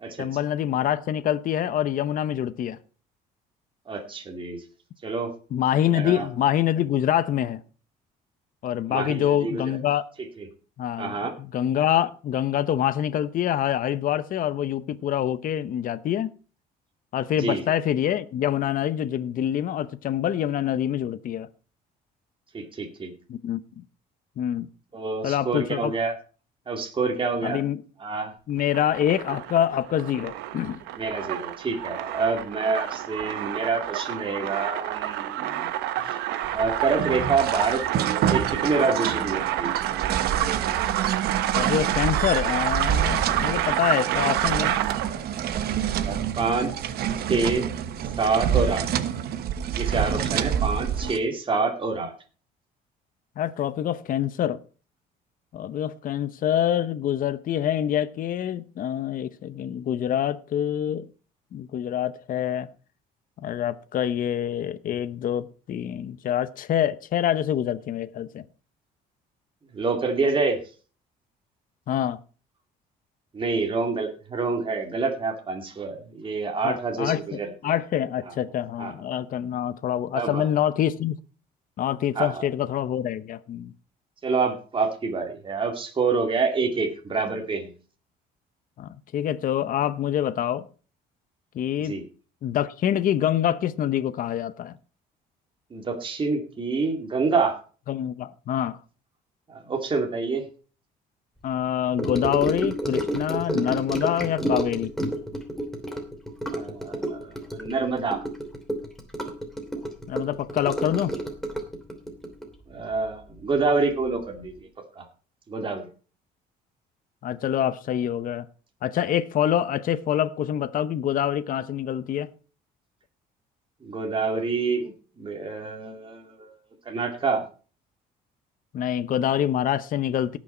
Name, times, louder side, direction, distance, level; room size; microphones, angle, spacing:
voice 1, 0.2-2.8 5.5-7.6 8.6-10.0 10.8-16.3 17.1-21.5 23.3-23.8 24.4-24.7 25.2-25.9 27.4-27.8 28.5-30.8 41.5-44.8 48.6-48.7 53.4-54.6 55.5-61.0 61.5-62.7 63.4-68.4 71.9-72.2 76.6-81.2 81.8-83.7 88.8-90.7 91.5-92.0 92.4-94.8 97.9-98.8 101.4-104.9 110.1-111.1 117.2-118.5 118.8-122.3 128.7-130.4, left 10 dB, 55° left, 0.8 m, -26 dB
voice 2, 3.9-4.6 5.0-5.3 5.9-6.3 8.9-9.8 11.0-11.3 17.3-17.6 22.5-23.1 24.9-26.1 26.7-27.6 28.0-28.3 31.0-35.8 36.1-36.2 36.5-37.8 38.3-39.8 45.9-46.7 47.2-47.7 48.2-48.9 49.8-52.1 69.7-70.6 73.3-77.5 78.3-78.4 78.8-78.9 80.1-80.4 82.1-82.4 84.2-87.7 91.8-92.0 95.7-97.6 99.5-100.5 106.5-108.2 112.7-114.7 115.0-115.1 115.5-115.9 123.8-124.9 125.2-126.5 126.9-127.4, right 4 dB, 30° right, 2.5 m, -27 dB
sound 1, 28.6-45.2, right 13 dB, 85° right, 1.0 m, -28 dB
sound 2, 36.4-51.2, right 9 dB, 65° right, 1.2 m, -28 dB
Gurgling / Sink (filling or washing) / Trickle dribble, 102.0-113.6 113.9-114.2 114.5-114.6, right 1 dB, ahead, 2.9 m, -30 dB
18.0 x 6.4 x 4.4 m
cardioid pair, 110°, 17 cm